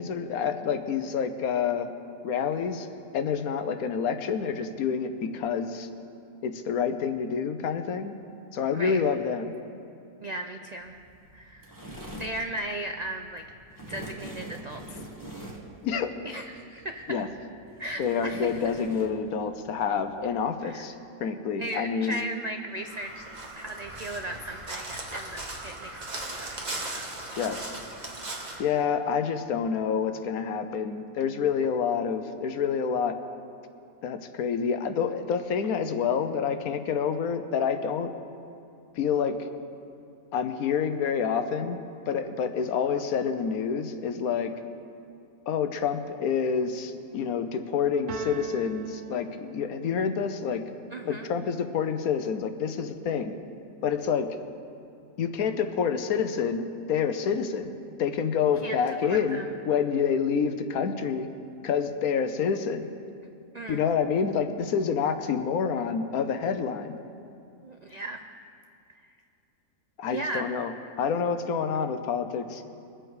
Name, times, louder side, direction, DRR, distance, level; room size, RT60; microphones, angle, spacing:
voice 1, 0.0-1.9 2.2-2.9 3.1-5.9 6.4-8.2 8.5-9.5 15.8-16.1 17.1-17.3 18.0-20.9 21.2-22.2 27.4-27.8 28.6-33.2 34.0-38.1 39.0-39.4 40.3-41.8 42.1-44.5 45.5-50.6 51.1-53.4 53.8-54.4 55.2-57.7 58.0-59.4 59.7-61.3 61.6-62.9 63.7-67.0 70.0-70.7 71.0-72.6, left 6 dB, 80° left, 9 dB, 1.2 m, -28 dB
voice 2, 10.2-10.9 11.3-11.8 12.1-13.4 13.9-15.0 16.2-17.2 17.8-18.6 20.6-20.9 21.6-26.6 26.9-27.4 50.9-51.3 58.6-58.8 59.1-59.6 63.5-63.8 67.6-68.2 70.0-70.4, right 1 dB, 80° right, 5 dB, 0.3 m, -37 dB
sound 1, 10.8-20.3, right 1 dB, 15° right, 1.4 m, -45 dB
Crow, 22.8-28.6, right 2 dB, 30° right, 1.3 m, -38 dB
sound 2, 48.1-50.0, right 4 dB, 65° right, 1.0 m, -41 dB
22.5 x 7.9 x 4.8 m, 2.6 s
omnidirectional pair, 1.5 m